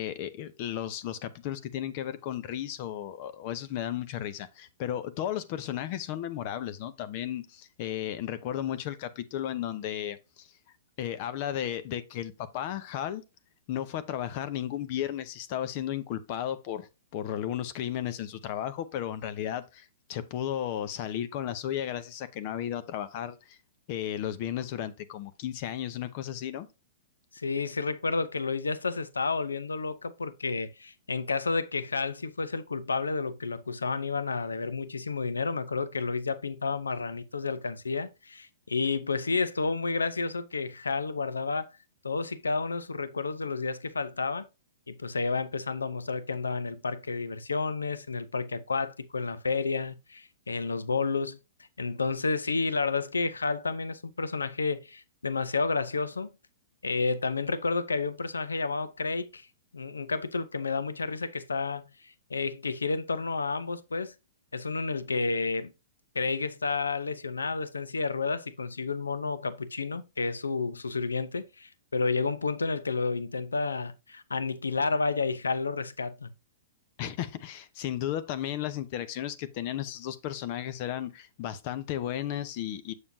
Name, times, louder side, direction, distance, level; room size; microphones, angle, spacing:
voice 1, 0.0-10.5 11.0-13.2 13.7-23.6 23.9-26.7 77.0-82.9, left 11 dB, 45° left, 0.8 m, -34 dB
voice 2, 27.3-41.7 42.0-44.5 44.9-51.4 51.8-56.3 56.8-59.5 59.7-64.1 64.5-65.7 66.1-76.3, left 4 dB, 90° left, 0.7 m, -31 dB
7.0 x 6.5 x 2.7 m
hypercardioid pair, 120°, 0 cm